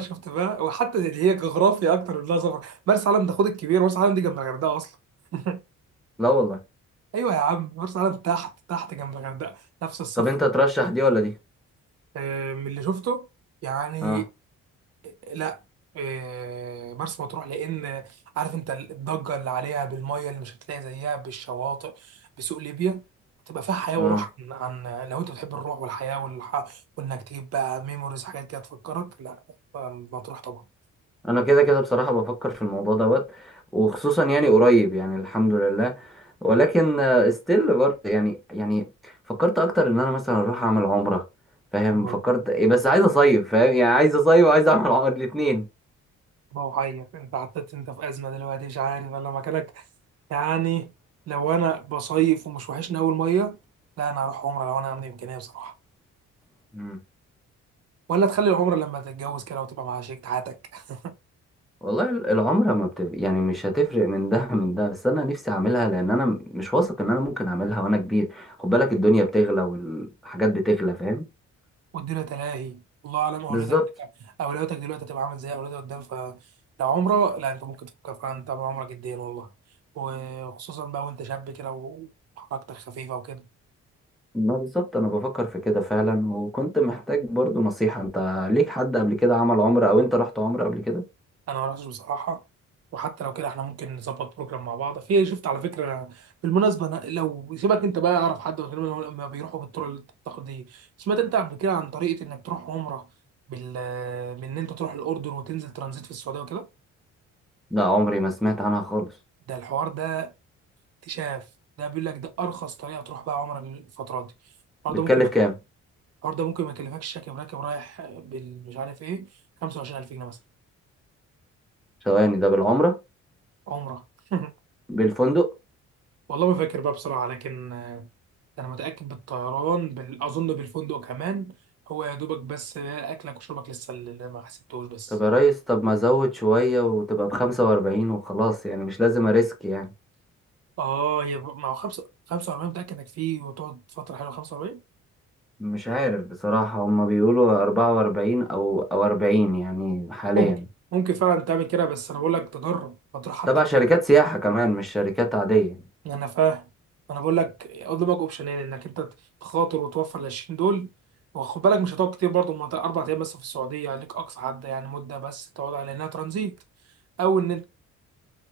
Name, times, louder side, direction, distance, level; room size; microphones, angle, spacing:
voice 1, 0.0-4.9 5.3-5.6 7.1-10.3 12.1-13.3 13.6-14.3 15.0-15.6 15.9-23.0 23.5-29.4 29.7-30.6 41.9-42.2 46.5-49.8 50.3-50.9 51.3-53.6 54.0-55.7 58.1-61.2 71.9-73.7 74.4-76.4 76.8-79.5 80.0-82.1 82.4-83.4 91.5-92.4 92.9-103.0 103.5-106.7 109.5-110.3 111.1-111.4 111.8-114.3 114.8-115.3 116.2-119.3 119.6-120.4 123.7-124.0 124.3-124.5 126.3-128.1 128.6-131.5 131.9-135.2 140.8-144.8 150.3-150.6 150.9-153.8 156.1-156.6 157.1-159.1 159.4-160.9 161.3-166.5 167.2-167.6, right 7 dB, 55° right, 0.6 m, -28 dB
voice 2, 6.2-6.6 10.2-11.3 14.0-14.2 24.0-24.2 31.2-36.1 36.4-41.2 41.7-45.6 56.7-57.0 61.8-71.3 73.5-73.8 84.3-91.0 107.7-109.1 115.1-115.5 122.0-123.0 124.9-125.5 135.1-139.9 145.6-150.5 153.5-155.8, right 1 dB, ahead, 0.8 m, -22 dB
2.8 x 2.1 x 2.3 m
cardioid pair, 90°, 30 cm